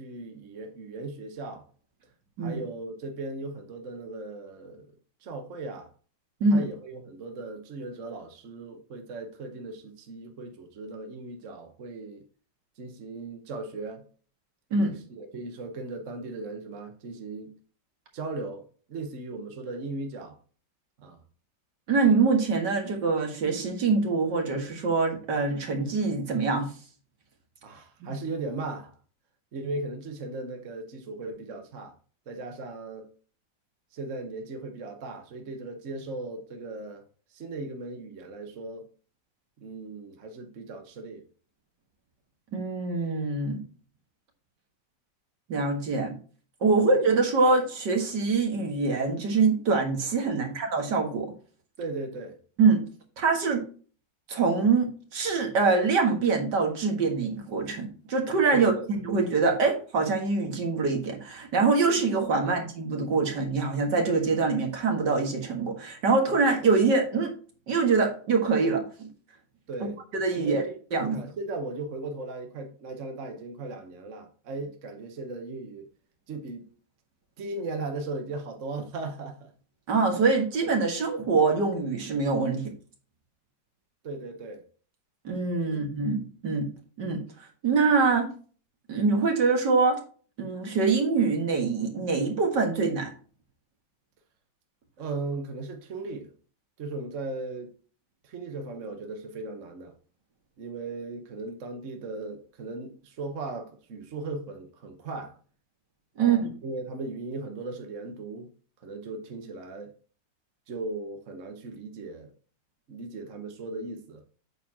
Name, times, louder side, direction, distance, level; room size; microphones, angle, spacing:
voice 1, 0.0-1.6 2.4-4.9 5.2-5.9 6.5-12.2 12.8-14.0 14.8-17.5 18.1-20.4 21.0-21.2 27.6-28.9 29.5-31.9 32.3-33.1 33.9-37.0 37.3-38.9 39.6-41.2 46.8-46.9 50.3-50.5 51.8-52.4 58.5-58.9 62.4-62.5 69.7-70.0 70.4-75.9 76.3-76.7 77.4-79.5 84.0-84.6 85.6-85.8 95.0-96.3 96.8-97.7 98.2-99.9 100.6-105.4 106.2-108.5 108.8-109.9 110.7-112.3 112.9-114.2, right 3 dB, 45° right, 1.4 m, -37 dB
voice 2, 21.9-26.7 28.0-28.1 42.5-43.6 45.5-46.2 46.6-51.3 52.6-52.8 53.2-53.6 54.3-67.3 67.7-69.1 70.1-70.6 70.9-71.2 79.9-82.7 85.2-86.7 87.0-87.2 87.6-88.3 88.9-90.0 90.4-93.1 106.2-106.4, right 4 dB, 70° right, 2.3 m, -24 dB
8.3 x 6.8 x 2.9 m
omnidirectional pair, 2.0 m